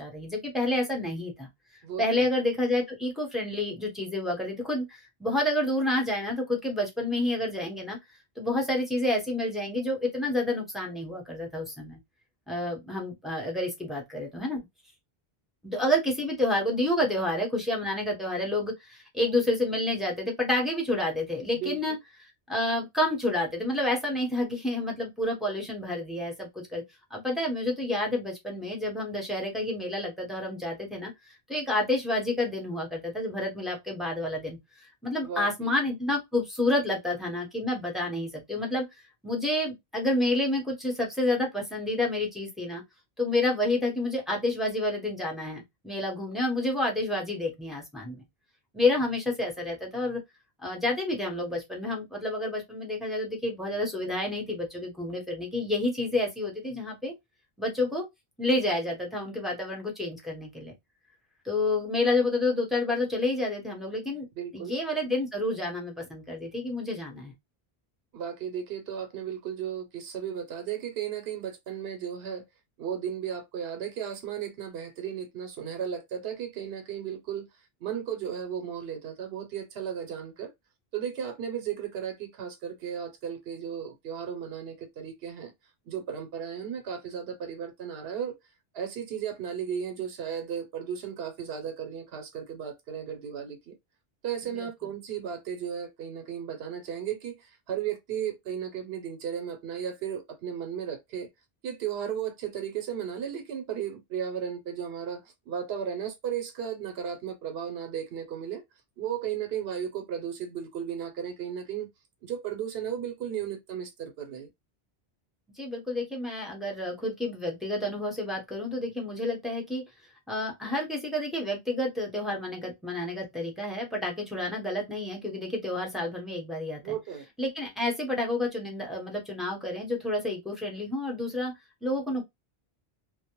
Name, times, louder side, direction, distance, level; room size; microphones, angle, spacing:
voice 1, 0.0-1.5 2.0-8.0 8.4-12.0 12.5-14.6 15.6-22.0 22.5-26.8 27.1-31.1 31.5-34.6 35.0-38.9 39.2-42.8 43.2-48.2 48.7-50.2 50.6-57.1 57.6-58.0 58.4-60.7 61.4-64.3 64.5-67.3 94.5-94.7 115.6-119.8 120.3-127.0 127.4-131.5 131.8-132.2, left 1 dB, ahead, 0.6 m, -29 dB
voice 2, 1.8-2.3 21.5-22.0 35.2-35.7 64.4-64.8 68.1-72.5 72.8-77.5 77.8-80.5 80.9-85.5 85.8-88.4 88.7-93.7 94.2-101.3 101.6-108.6 109.0-111.9 112.2-114.5 126.8-127.3, right 8 dB, 75° right, 0.9 m, -35 dB
2.2 x 2.0 x 2.9 m
omnidirectional pair, 1.1 m